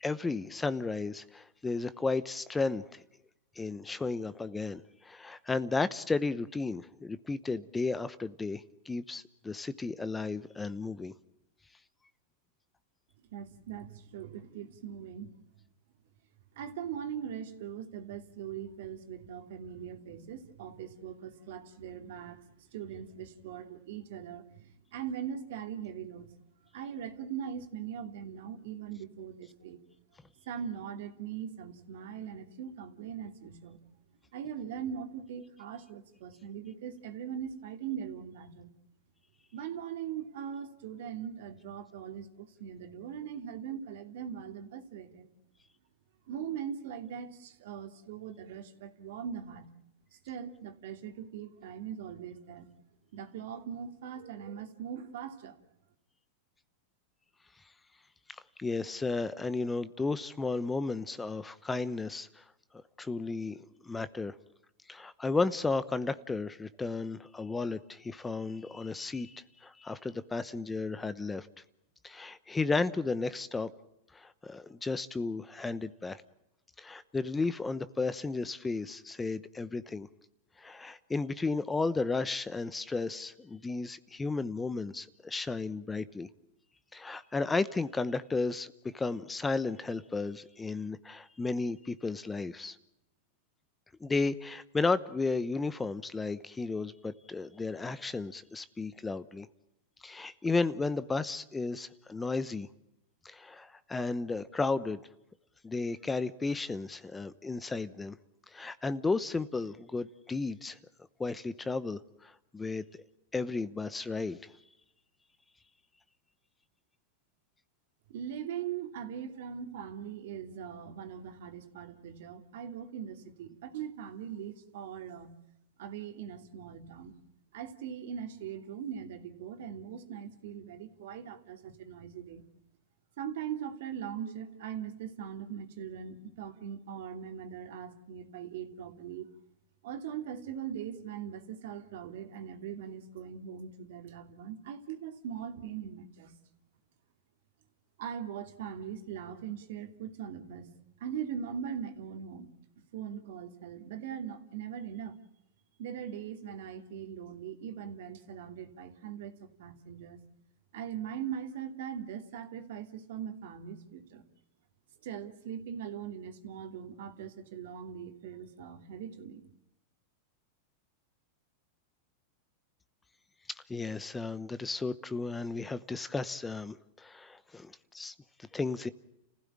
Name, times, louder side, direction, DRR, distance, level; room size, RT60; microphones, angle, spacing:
voice 1, 0.0-3.0 3.6-11.1 58.3-62.4 63.0-64.4 64.9-71.5 72.0-73.7 74.1-76.2 76.8-80.1 80.6-86.3 86.9-92.8 94.0-99.5 100.0-102.7 103.2-105.0 105.6-108.2 108.5-110.8 111.2-112.8 113.3-114.5 173.5-178.1 178.5-178.9, left 3 dB, 10° left, 15 dB, 0.9 m, -34 dB
voice 2, 13.3-15.3 16.5-26.3 26.7-29.8 30.5-33.9 34.3-38.7 39.5-45.3 46.3-49.7 50.2-52.7 53.1-55.6 118.1-125.4 125.8-127.1 127.5-132.5 133.2-139.3 139.8-146.4 148.0-150.7 151.0-155.2 155.8-160.2 160.7-164.2 165.0-169.4, right 8 dB, 70° right, 7 dB, 2.8 m, -41 dB
30.0 x 16.0 x 8.7 m, 0.89 s
hypercardioid pair, 130°, 0 cm